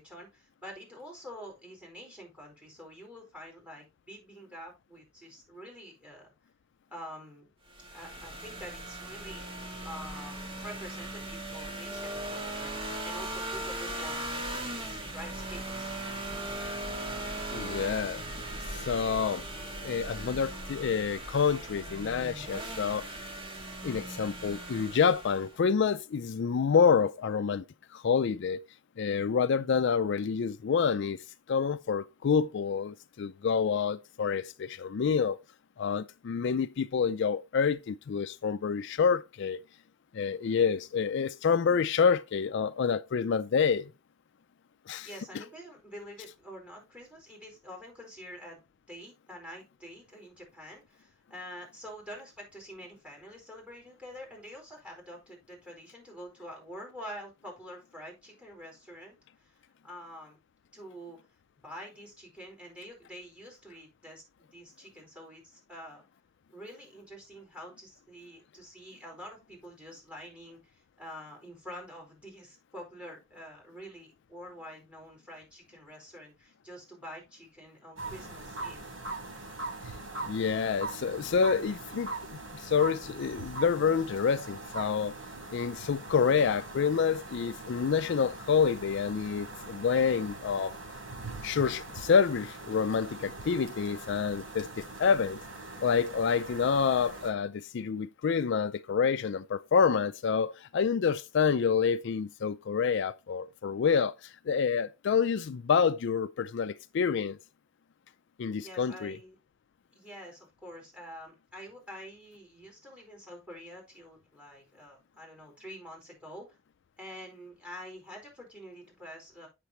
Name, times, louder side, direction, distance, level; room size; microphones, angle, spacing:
voice 1, 0.0-6.3 6.9-7.5 7.9-12.7 13.0-15.9 45.0-48.6 48.9-59.5 59.8-60.4 60.7-61.2 61.6-66.0 66.5-78.9 108.6-109.3 109.9-116.6 117.0-119.5, equal, 5° right, 4.4 m, -47 dB
sound 1, 7.7-25.6, right 1 dB, 30° right, 2.0 m, -38 dB
voice 2, 17.5-18.2 18.7-19.4 19.8-23.1 23.8-27.6 27.9-28.6 29.0-35.4 35.8-39.6 40.1-43.9 44.9-45.1 80.2-82.1 82.5-85.1 85.5-90.7 91.4-95.4 95.8-107.4 108.4-109.2, left 6 dB, 65° left, 0.4 m, -28 dB
sound 2, 78.0-97.3, right 2 dB, 90° right, 4.0 m, -42 dB
8.2 x 6.7 x 3.0 m
head